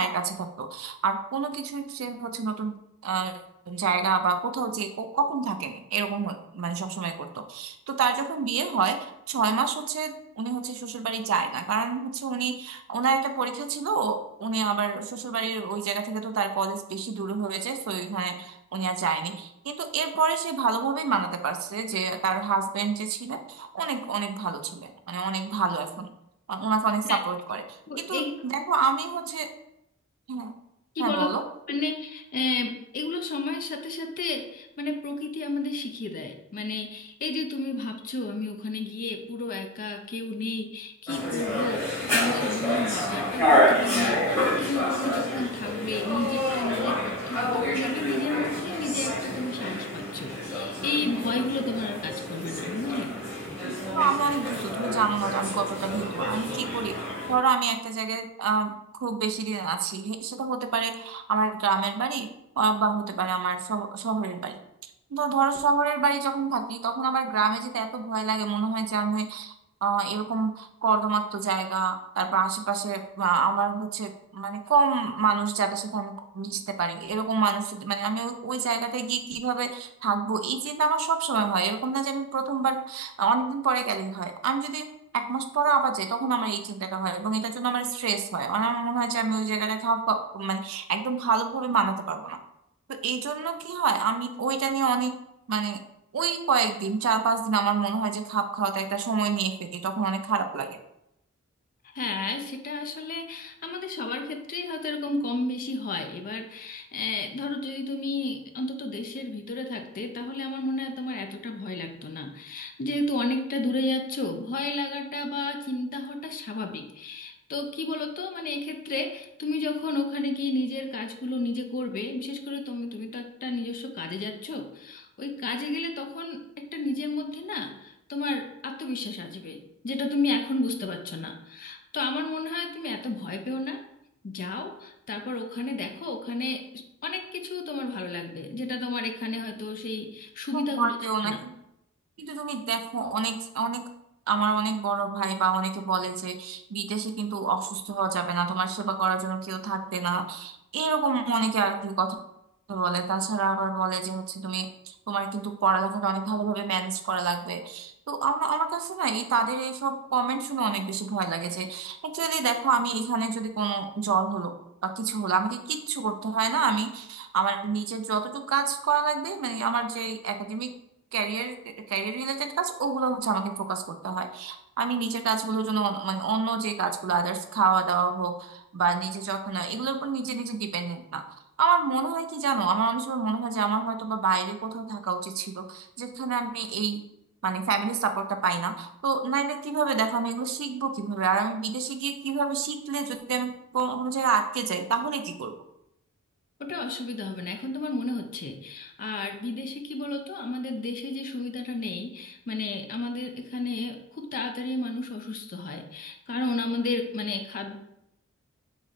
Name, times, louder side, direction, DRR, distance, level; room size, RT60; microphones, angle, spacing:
voice 1, 0.0-2.8 3.0-3.3 3.7-26.1 26.5-27.6 28.0-29.5 30.3-30.5 31.0-31.4 53.6-57.0 57.3-62.3 62.6-64.6 65.1-69.5 69.8-84.9 85.1-92.4 92.9-95.1 95.5-95.8 96.1-100.8 140.5-141.5 142.2-143.8 144.3-152.2 152.7-164.5 164.8-170.7 171.1-171.6 171.9-181.2 181.6-187.1 187.4-195.5, right 5 dB, 75° right, 8 dB, 0.4 m, -27 dB
voice 2, 27.9-28.3 31.0-31.3 31.7-53.1 101.9-126.4 126.7-129.6 129.8-133.8 134.2-141.0 141.2-141.4 196.6-207.8, left 3 dB, 40° left, 6 dB, 0.5 m, -32 dB
Lecture Room Tone, 41.1-57.4, left 1 dB, 10° left, 1.1 m, -28 dB
3.7 x 3.1 x 4.1 m, 0.80 s
head